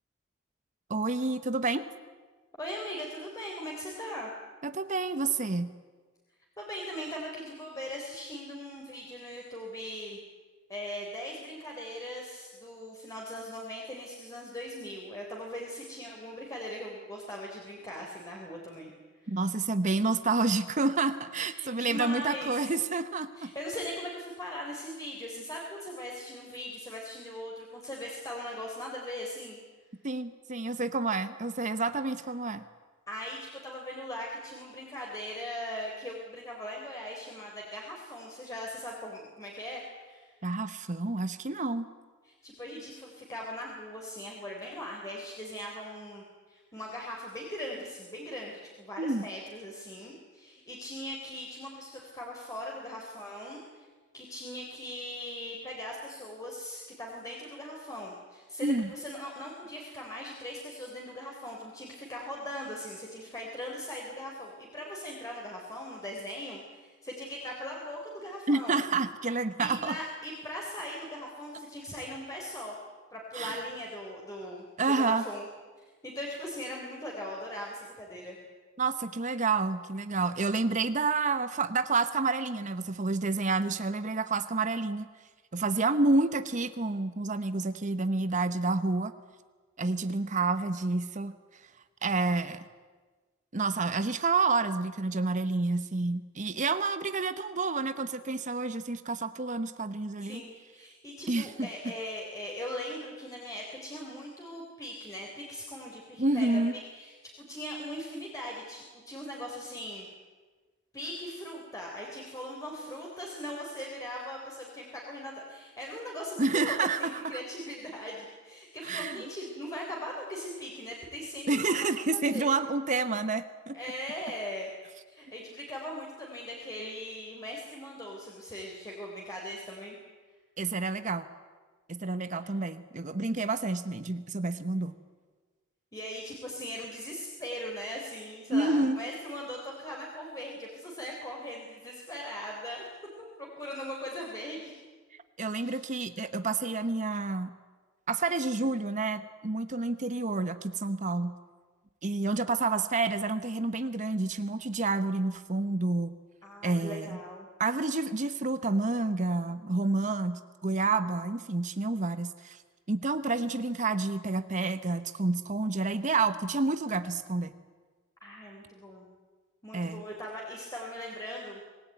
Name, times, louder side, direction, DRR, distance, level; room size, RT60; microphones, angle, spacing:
voice 1, 0.9-1.9 4.6-5.7 19.3-23.5 30.0-32.6 40.4-41.9 49.0-49.3 58.6-58.9 68.5-70.0 73.3-73.6 74.8-75.2 78.8-85.1 85.5-89.1 89.8-91.3 92.0-92.6 93.5-100.4 101.3-101.7 106.2-106.7 116.4-117.4 118.8-119.2 121.5-123.8 130.6-131.3 131.9-134.9 138.5-139.0 145.4-147.5 148.1-151.3 152.0-156.1 156.6-157.2 157.6-162.6 162.9-167.5 169.7-170.0, right 3 dB, 40° right, 12 dB, 1.0 m, -29 dB
voice 2, 2.6-4.3 6.6-10.2 10.7-18.9 19.2-19.4 21.5-22.7 23.3-29.6 33.1-40.3 42.2-53.9 54.1-68.8 69.6-72.8 73.1-74.6 75.0-75.5 75.8-78.4 100.2-110.1 110.9-122.5 123.7-124.7 125.1-130.0 132.4-132.5 135.9-142.9 143.2-144.7 145.6-145.8 156.4-157.5 168.2-169.1 169.6-171.6, left 1 dB, 20° left, -1 dB, 3.8 m, -40 dB
26.0 x 18.5 x 9.3 m, 1.4 s
head